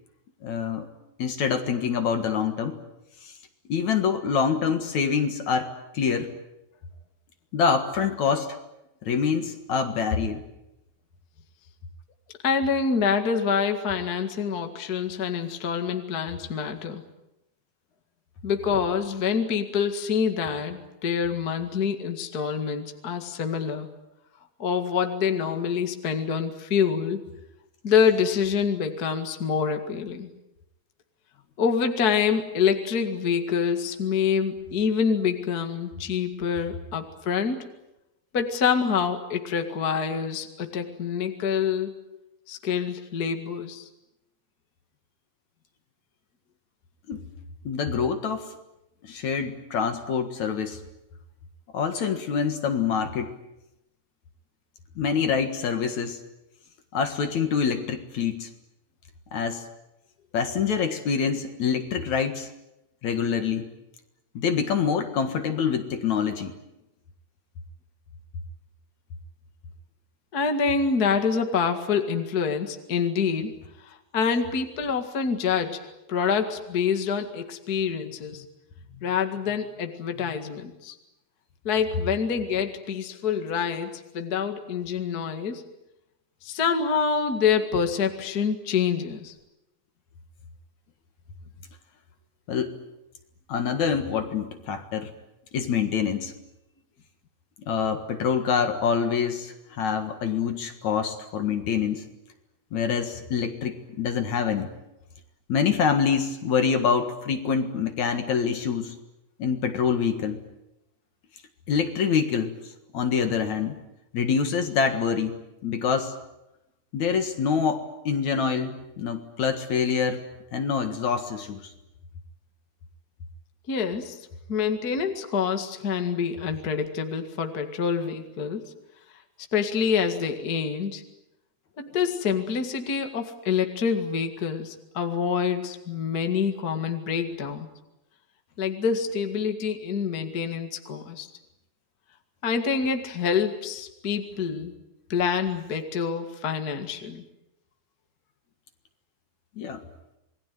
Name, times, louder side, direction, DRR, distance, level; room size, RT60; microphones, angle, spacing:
voice 1, 0.4-0.9 1.2-2.8 3.2-3.4 3.7-6.3 7.5-8.6 9.0-10.4 47.1-47.2 47.6-48.5 49.0-50.8 51.7-53.4 55.0-56.2 56.9-58.5 59.3-59.7 60.3-62.5 63.0-63.7 64.3-66.5 92.5-92.8 93.5-95.1 95.5-96.3 97.7-102.0 102.7-104.7 105.5-109.0 109.4-110.4 111.7-113.8 114.1-115.3 115.6-116.1 116.9-120.3 120.5-121.7 131.9-132.0 149.6-149.8, left 6 dB, 55° left, 7 dB, 2.7 m, -26 dB
voice 2, 12.4-17.0 18.4-23.9 24.6-27.2 27.8-30.3 31.6-37.7 38.3-41.9 42.5-43.9 70.3-73.5 73.8-78.4 79.0-80.9 81.6-85.6 86.4-89.3 123.7-128.7 129.5-131.0 131.8-137.7 138.6-141.3 142.4-144.7 145.1-147.2, left 6 dB, 35° left, 6 dB, 1.7 m, -26 dB
27.5 x 20.5 x 9.3 m, 0.91 s
omnidirectional pair, 4.3 m